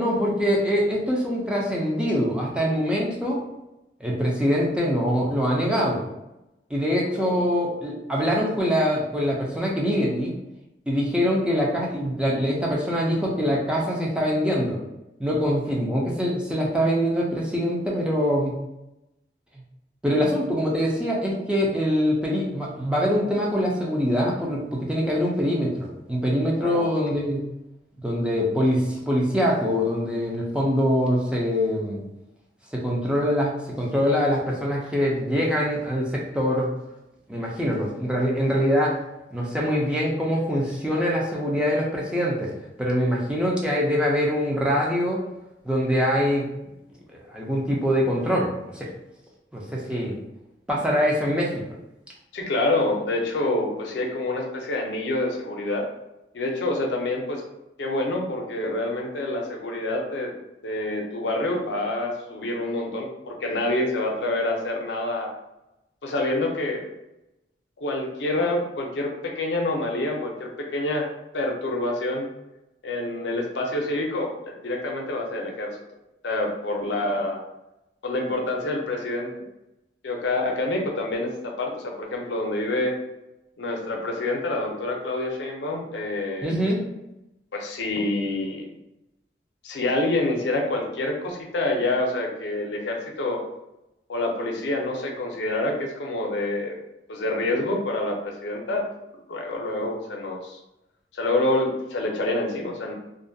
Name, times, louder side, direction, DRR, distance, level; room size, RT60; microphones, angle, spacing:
voice 1, 0.0-3.4 4.0-6.0 6.7-10.3 10.9-14.8 15.2-18.5 20.0-27.4 28.0-32.0 32.7-36.7 37.3-39.0 39.3-42.5 42.8-45.2 45.6-46.5 47.1-48.9 49.5-50.2 50.7-51.6 86.4-86.8, equal, 5° right, -4 dB, 0.4 m, -24 dB
voice 2, 52.3-55.9 56.3-57.4 57.8-60.3 60.6-65.3 66.0-66.9 67.8-71.1 71.3-72.3 72.8-75.8 76.2-77.4 78.0-79.3 80.0-83.0 83.6-86.6 87.5-88.7 89.6-93.4 94.1-96.8 97.1-98.9 99.3-100.6 101.1-102.9, left 2 dB, 85° left, 1 dB, 0.5 m, -27 dB
2.4 x 2.2 x 2.6 m, 0.91 s
head